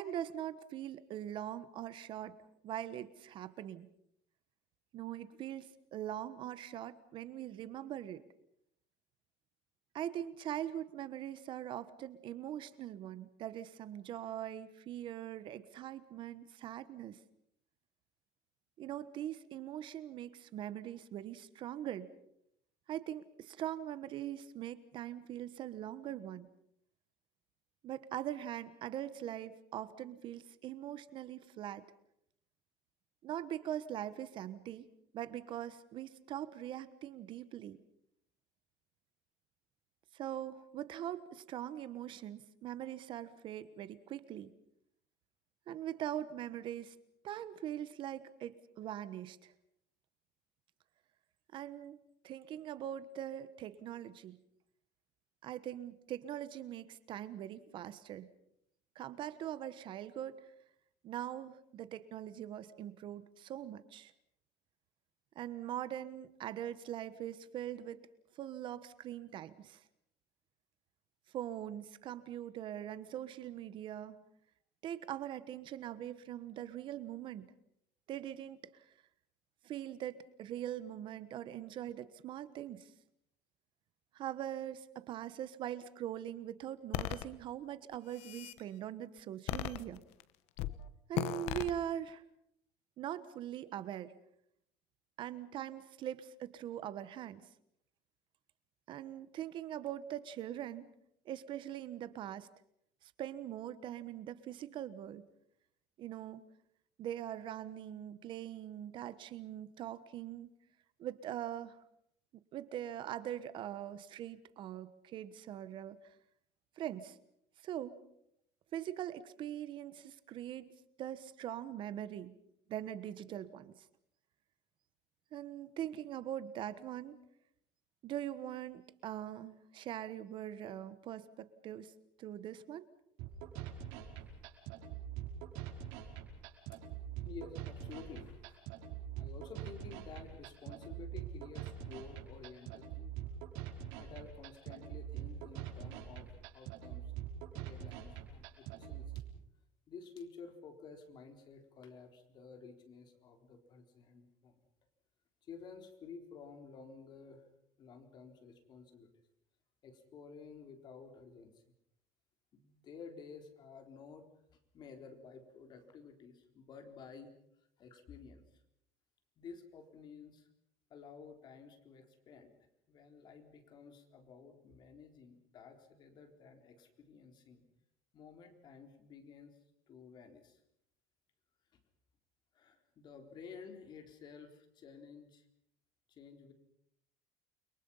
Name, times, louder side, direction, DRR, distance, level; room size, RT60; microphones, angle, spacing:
voice 1, 0.0-2.4 2.6-3.9 4.9-8.2 9.9-17.2 18.8-22.1 22.9-26.5 27.8-31.8 33.2-34.9 35.1-37.8 40.1-44.5 45.7-47.0 47.2-49.5 51.5-54.4 55.4-58.3 58.9-60.5 61.0-64.1 65.3-68.1 68.4-69.8 71.3-74.2 74.8-77.5 78.1-78.9 79.6-82.9 84.1-90.0 91.1-92.2 93.0-94.1 95.2-97.5 98.9-100.9 101.2-102.5 103.0-105.2 106.0-106.4 107.0-110.5 111.0-111.8 112.5-116.1 116.8-117.2 117.6-118.0 118.7-120.7 121.0-122.3 122.7-123.9 125.3-127.2 128.0-131.9 132.2-132.8, right 11 dB, 45° right, 14 dB, 1.3 m, -42 dB
sound 1, 86.9-87.2 87.9-88.6 89.5-90.2 90.6-90.8 91.1-91.7, left 14 dB, 70° left, 1.2 m, -37 dB
sound 2, 133.2-149.2, right 10 dB, 90° right, 5.4 m, -44 dB
voice 2, 137.2-138.6 139.1-143.3 144.0-147.1 147.5-149.2 149.9-154.6 155.4-157.5 157.8-159.1 159.8-161.6 162.5-164.3 164.7-167.3 167.8-168.4 169.4-170.5 170.9-172.5 172.9-177.6 178.1-179.6 179.9-180.6 182.5-185.5 186.1-186.5, left 5 dB, 40° left, 6 dB, 4.0 m, -53 dB
29.5 x 23.5 x 5.7 m, 0.71 s
cardioid pair, 150°, 11 cm